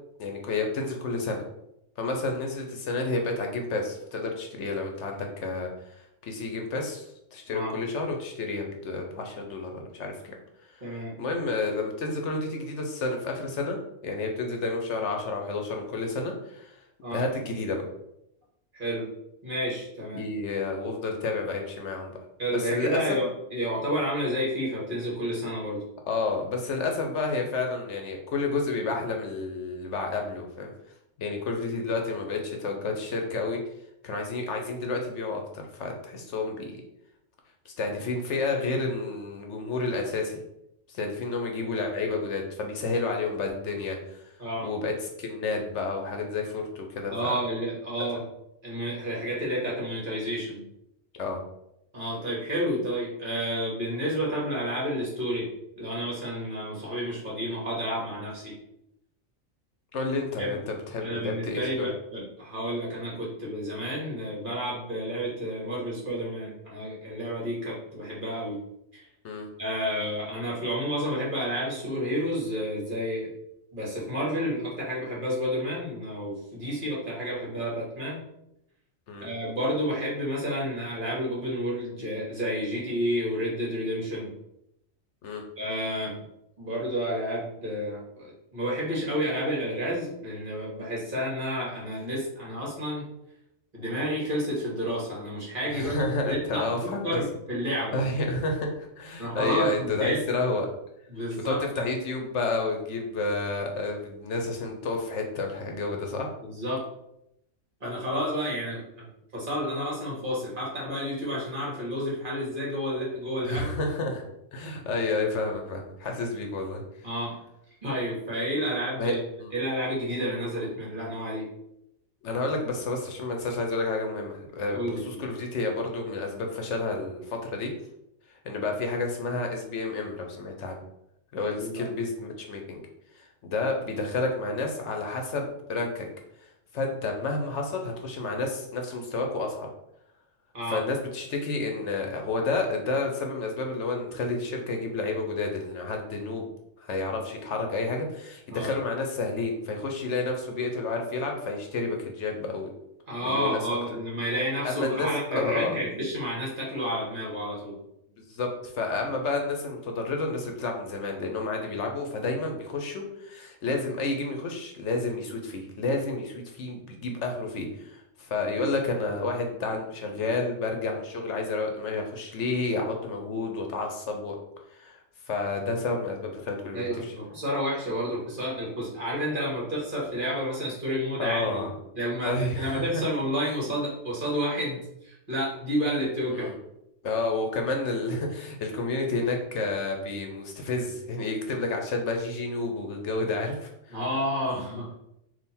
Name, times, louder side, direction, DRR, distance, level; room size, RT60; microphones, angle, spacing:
voice 1, 0.2-1.4 2.0-7.1 7.3-10.4 10.7-16.8 17.1-17.9 20.1-22.2 22.5-23.0 26.1-30.7 31.2-33.6 34.0-36.8 37.7-40.4 40.9-44.3 44.6-47.4 51.1-51.4 59.9-61.9 69.2-69.5 79.1-79.3 85.2-85.4 95.7-97.2 97.9-100.7 101.4-106.3 113.4-114.2 114.5-117.1 119.0-119.5 122.2-127.7 128.3-130.8 131.3-132.8 133.1-136.1 136.7-139.7 140.7-146.4 146.8-152.7 153.2-153.8 154.6-155.7 158.3-174.4 174.7-177.1 181.2-181.7 182.2-183.0 186.3-186.6 187.0-194.0, left 3 dB, 70° left, 3 dB, 0.9 m, -30 dB
voice 2, 10.8-11.1 17.0-17.2 18.7-19.1 19.4-20.3 22.4-25.8 31.6-31.7 44.4-44.7 47.1-48.2 48.6-50.6 51.9-55.5 55.7-58.5 60.4-60.6 61.0-68.6 68.9-69.1 69.6-73.3 73.7-78.2 79.2-84.3 85.6-86.2 86.6-93.1 93.7-98.0 99.2-100.2 101.1-101.6 106.4-106.9 107.8-109.1 109.3-113.7 117.0-117.3 117.8-119.2 119.5-121.4 124.7-125.2 131.6-131.9 140.5-140.8 148.5-148.7 153.1-157.8 176.7-181.7 181.9-186.5 193.9-194.9, equal, 40° right, -5 dB, 1.5 m, -30 dB
3.6 x 2.6 x 4.2 m, 0.80 s
omnidirectional pair, 1.3 m